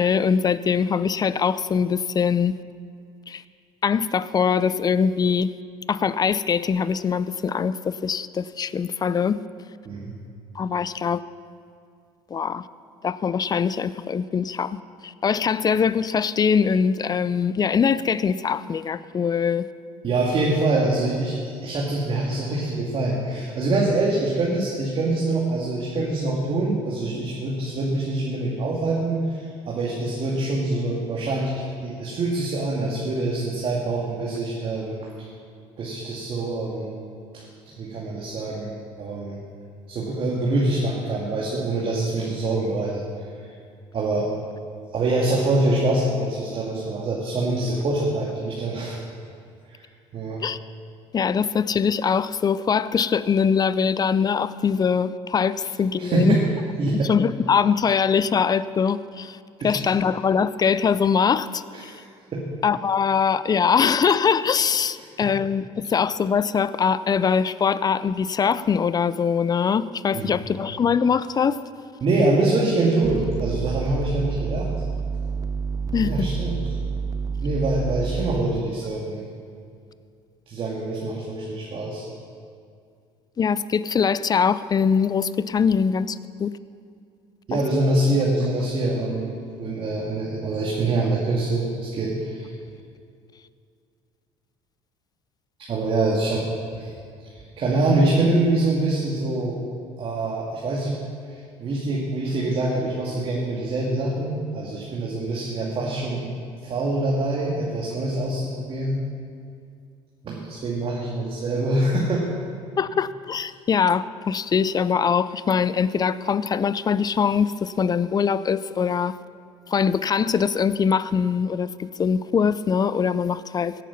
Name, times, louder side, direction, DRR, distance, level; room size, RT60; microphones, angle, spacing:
voice 1, 0.0-2.5 3.3-3.4 3.8-5.5 5.9-9.4 10.6-11.2 12.3-12.6 13.0-14.8 15.0-19.7 50.4-50.6 51.1-56.4 56.9-59.4 59.6-61.6 62.6-71.6 75.9-76.3 83.4-86.5 87.5-87.6 112.8-119.1 119.7-123.7, left 6 dB, 30° left, 16 dB, 0.5 m, -22 dB
voice 2, 20.0-21.4 21.6-35.3 35.8-36.9 37.3-37.4 37.8-38.7 39.0-39.4 39.9-43.0 43.9-44.3 44.9-49.0 49.7-49.9 50.1-50.4 56.0-56.4 56.8-57.1 59.6-59.9 61.7-62.0 62.3-62.4 65.0-65.3 70.1-70.4 72.0-74.9 76.0-76.6 77.4-79.2 80.5-82.1 87.5-92.5 95.6-96.4 96.7-96.9 97.3-99.6 100.0-101.0 101.3-106.3 106.6-109.0 110.2-112.2, right 2 dB, 45° right, -3 dB, 2.1 m, -25 dB
sound 1, 73.0-78.6, right 5 dB, 30° right, 0.5 m, -28 dB
17.0 x 7.4 x 5.8 m, 2.3 s
supercardioid pair, 80°, 13 cm